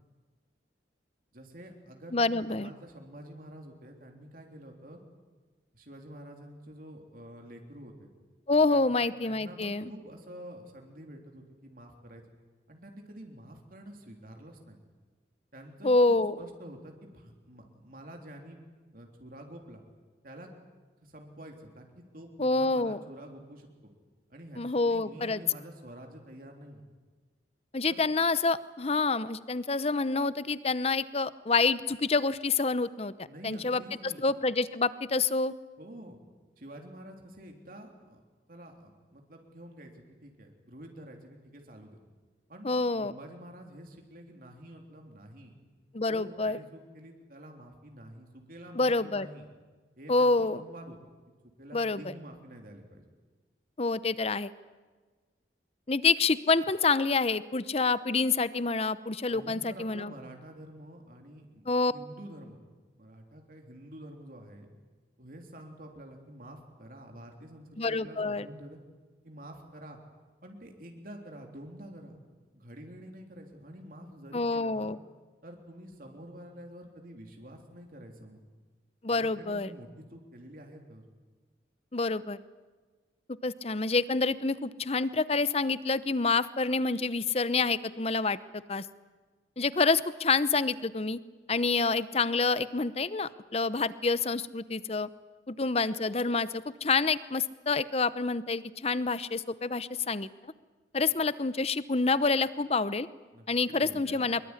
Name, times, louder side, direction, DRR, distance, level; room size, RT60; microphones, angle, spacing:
voice 1, 1.3-5.0 5.7-8.1 8.7-8.9 9.2-12.2 12.7-14.8 15.5-18.6 18.9-19.8 20.2-20.5 21.0-23.7 24.3-26.8 27.9-28.0 33.2-34.2 35.8-36.2 36.6-38.2 38.5-42.0 42.5-45.5 46.1-49.5 50.0-51.0 51.6-53.0 59.3-62.6 63.0-64.7 65.2-68.8 69.2-70.0 70.4-72.2 72.5-74.9 75.4-78.4 79.1-81.0 103.3-104.3, right 1 dB, 50° right, 2 dB, 3.5 m, -48 dB
voice 2, 2.1-2.7 8.5-9.9 15.8-16.4 22.4-23.0 24.6-25.4 27.7-33.1 33.4-33.8 34.2-35.5 42.6-43.1 45.9-46.6 48.8-49.3 50.1-50.6 51.7-52.0 53.8-54.5 55.9-60.1 61.7-61.9 67.8-68.5 74.3-75.0 79.0-79.7 81.9-82.4 83.4-88.4 88.7-88.8 89.6-91.2 91.5-95.1 95.5-100.3 100.9-103.1 103.5-104.4, left 3 dB, 35° left, 16 dB, 0.8 m, -27 dB
24.5 x 22.5 x 9.8 m, 1.4 s
head